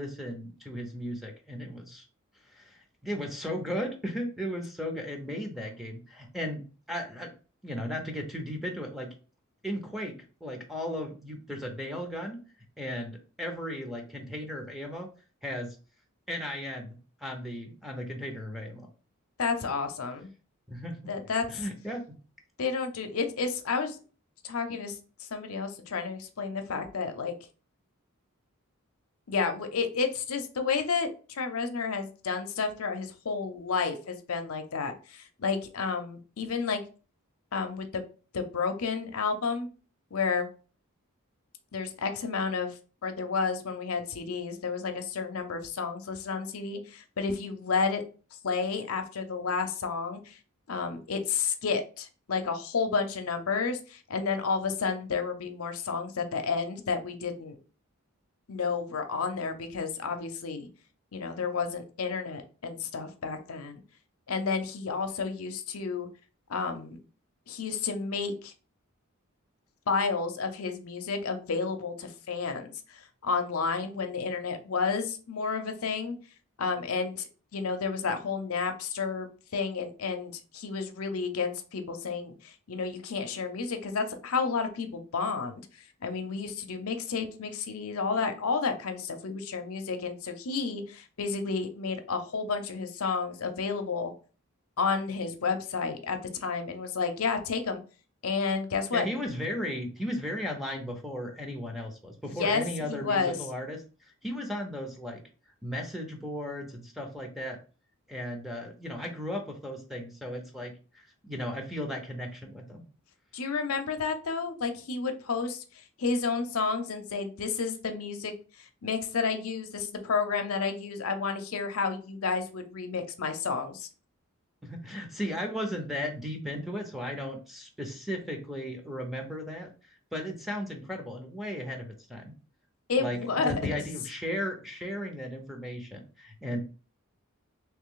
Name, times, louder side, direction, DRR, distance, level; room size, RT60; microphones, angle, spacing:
voice 1, 0.0-2.0 2.5-7.3 7.6-9.1 9.6-12.4 12.8-15.1 15.4-15.8 16.3-18.9 20.7-21.1 21.5-22.2 98.9-103.8 104.2-105.2 105.6-107.6 108.1-112.9 124.6-132.3 133.0-136.6, equal, ahead, 0 dB, 0.6 m, -36 dB
voice 2, 19.4-20.3 21.1-21.6 22.6-24.0 24.4-27.3 29.3-36.8 37.5-38.0 38.3-39.7 40.1-40.5 41.7-48.0 48.4-50.4 50.7-57.6 58.5-60.7 61.1-63.8 64.3-66.1 66.5-67.0 67.5-68.5 69.9-76.2 76.6-85.6 86.0-94.1 94.8-97.8 98.2-99.1 102.3-103.4 113.3-118.3 118.6-123.9 132.9-133.5, left 5 dB, 80° left, 6 dB, 0.7 m, -31 dB
3.3 x 2.9 x 3.7 m, 0.36 s
head